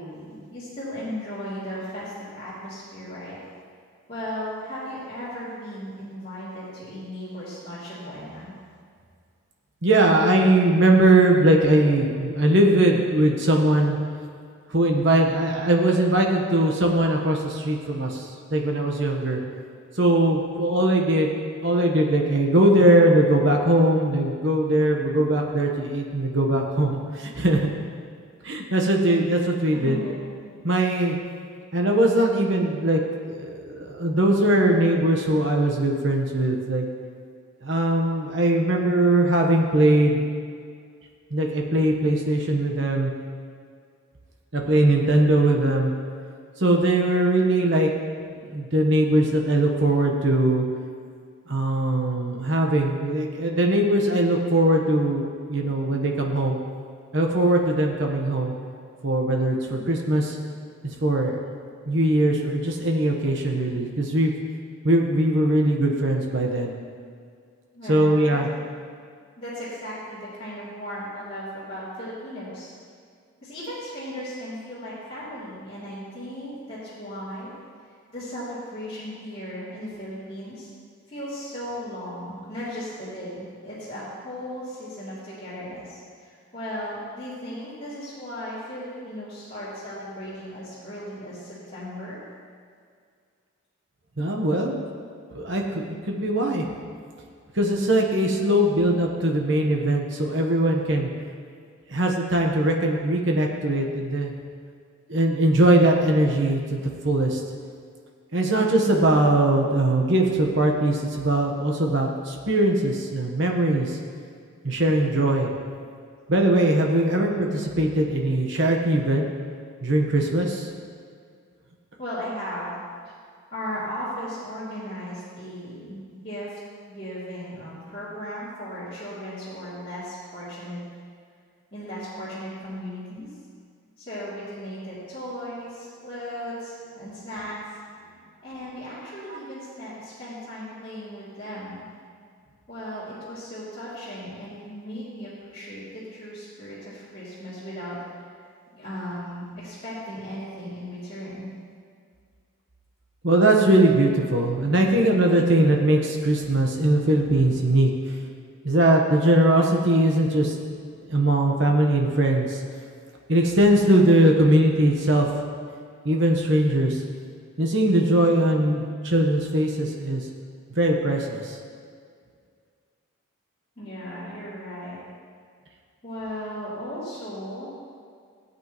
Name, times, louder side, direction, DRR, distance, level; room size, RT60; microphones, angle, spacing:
voice 1, 0.0-3.3 4.1-8.5 29.7-30.3 67.7-68.4 69.4-72.7 73.4-77.5 78.1-80.7 81.1-92.2 122.0-122.8 123.0-123.1 123.5-126.6 126.9-130.8 131.7-133.3 134.0-137.6 138.4-141.9 142.7-148.3 148.8-151.5 173.8-175.0 176.0-177.7, equal, 25° left, -13 dB, 3.0 m, -36 dB
voice 2, 9.8-14.0 14.7-19.4 19.9-27.7 28.4-30.0 30.6-31.2 31.7-36.8 37.6-40.2 41.3-43.1 44.5-45.9 46.6-47.9 48.3-50.6 51.5-56.6 57.1-58.5 59.0-60.4 60.8-61.4 61.9-64.3 64.8-66.7 67.9-68.5 94.2-94.8 95.3-96.7 97.5-101.1 101.9-104.3 105.1-107.4 108.3-114.0 114.6-115.5 116.3-119.3 119.8-120.7 139.3-139.4 153.2-158.1 158.6-160.5 161.0-162.6 163.3-165.3 166.0-167.0 167.6-170.3 170.7-171.6, right 1 dB, 60° right, 1 dB, 1.2 m, -21 dB
16.5 x 8.3 x 3.1 m, 2.1 s
head